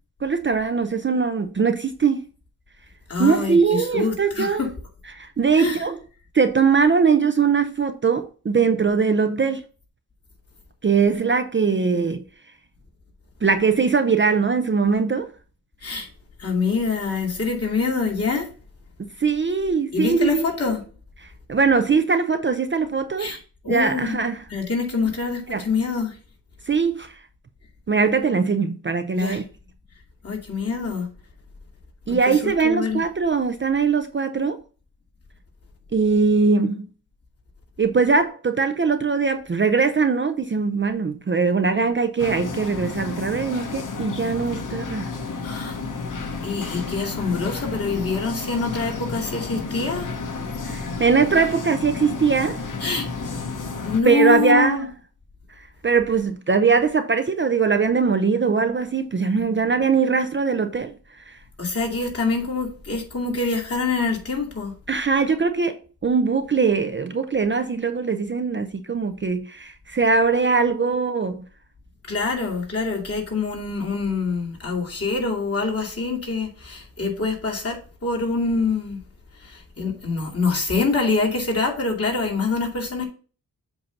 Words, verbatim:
¿Cuál restaurante? O sea, eso no, pues no existe. No, Ay, sí, qué está susto. allá. De hecho, se tomaron ellos una foto dentro del hotel, que es la que, la que se hizo viral, ¿no? En su momento. Amiga, en serio, qué miedo, ¿ya? Sí, ¿Y sí, viste la sí. foto? Bueno, sí está la foto, sí está la foto. Ya, Uh, ajá. me la tienes que mostrar después, qué Mira, miedo. sí. Mira, ahorita te la enseño para que la veas. Ay, ay, qué miedo. Ay, Y qué ahí se susto ven los igual. cuatro, están ahí los cuatro. Y, y pues ya, total que el otro día pues regresan, ¿no? Dicen, bueno, fue una ganga, hay que, hay que regresar otra vez, no sé qué, y ya no estaba. Y, y qué asombroso, pero ¿y vieron si en otra época sí existía? En otra época sí existía, pero No. había, pero pues había desaparecido, digo, lo habían demolido o algo así, pues ya no, ya no había ni rastro del hotel. O sea que ellos también como es como que viajaron en el tiempo. Ajá, yo creo que un bucle, bucle, ¿no? Así luego les dicen así como que se abre algo. Claro, claro, que hay como un, un agujero o algo así en que eh, puedes pasar por un... en- No, no sé en realidad qué será, pero claro, hay más de unas personas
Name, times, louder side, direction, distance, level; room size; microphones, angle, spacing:
voice 1, 0.2-2.2 3.2-4.6 5.1-6.0 6.3-9.6 10.8-12.2 13.4-15.3 19.2-20.4 21.5-23.4 23.7-24.4 25.5-25.7 26.7-27.1 27.9-29.4 32.1-34.6 35.9-36.9 37.8-45.1 50.6-52.6 54.0-54.8 55.8-60.9 61.3-61.4 64.9-71.4, right 5 dB, 30° right, 0.5 m, -21 dB
voice 2, 3.1-4.7 5.5-5.8 15.8-16.1 16.4-18.5 19.9-20.8 23.2-23.4 23.6-24.2 24.5-26.1 29.1-29.4 30.2-31.1 32.1-33.0 45.4-45.8 46.4-50.1 52.8-53.1 53.8-54.9 61.6-64.7 72.1-79.0 79.4-83.1, left 4 dB, 40° left, 2.5 m, -25 dB
sound 1, 42.2-54.0, left 4 dB, 55° left, 1.2 m, -31 dB
7.8 x 2.8 x 5.7 m
wide cardioid pair, 95°, 36 cm